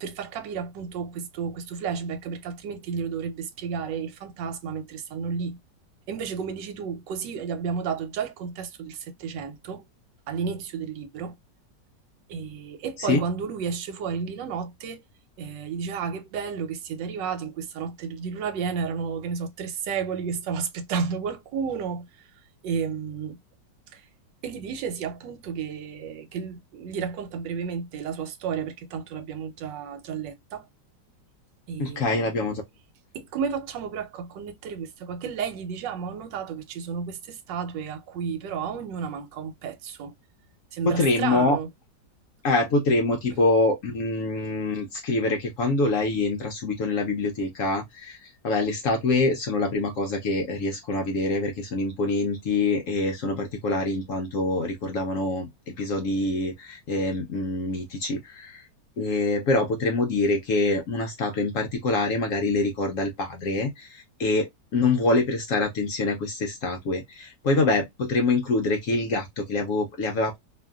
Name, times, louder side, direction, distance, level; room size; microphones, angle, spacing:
voice 1, 0.0-5.6 6.1-9.8 10.3-11.3 12.3-15.0 15.4-23.4 23.9-24.1 24.4-30.7 31.7-32.5 33.1-40.2 40.7-41.7, right 6 dB, 85° right, 1.4 m, -32 dB
voice 2, 31.8-32.6 40.9-41.6 42.4-58.6 59.0-64.5 64.7-70.4, left 2 dB, 65° left, 0.8 m, -25 dB
2.8 x 2.5 x 2.2 m
omnidirectional pair, 1.9 m